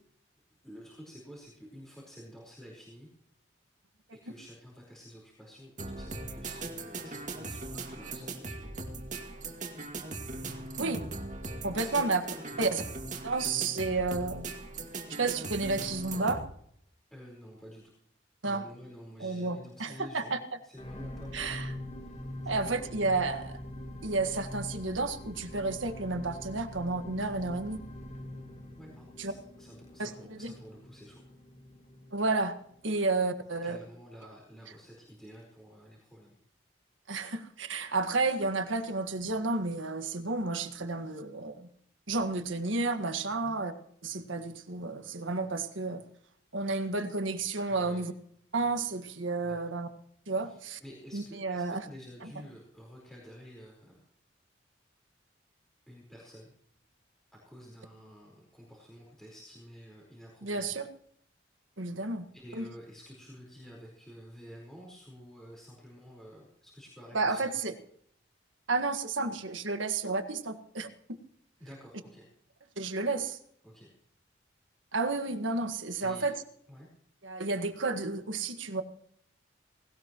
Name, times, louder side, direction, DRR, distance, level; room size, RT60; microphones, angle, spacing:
voice 1, 0.6-3.1 4.1-8.7 11.8-12.0 12.5-12.7 13.4-13.6 17.1-17.8 18.4-21.7 22.0-23.0 28.8-31.2 33.6-36.4 43.4-43.6 47.7-48.1 49.4-49.6 50.4-54.0 55.9-56.5 57.3-60.7 62.3-67.4 71.6-72.2 73.6-73.9 76.0-76.3 76.7-76.9, equal, ahead, -4 dB, 4.5 m, -50 dB
sound 1, 5.8-16.4, right 3 dB, 40° right, 2.3 m, -39 dB
voice 2, 11.6-12.2 12.6-12.8 13.2-14.5 15.1-16.4 18.4-18.7 19.2-20.4 21.3-21.7 22.5-23.6 24.0-27.8 29.2-29.3 30.0-30.5 32.1-32.6 32.8-33.8 37.1-41.7 42.1-43.7 44.0-46.0 46.5-48.1 48.5-49.9 50.3-50.8 51.1-51.8 60.4-60.9 61.8-62.3 62.6-62.7 67.1-67.7 68.7-70.9 72.8-73.4 74.9-76.4 77.2-78.8, right 3 dB, 85° right, 7 dB, 1.7 m, -31 dB
sound 2, 20.8-33.2 33.7-33.8, left 1 dB, 35° left, 2.1 m, -44 dB
19.0 x 18.5 x 3.1 m, 0.67 s
head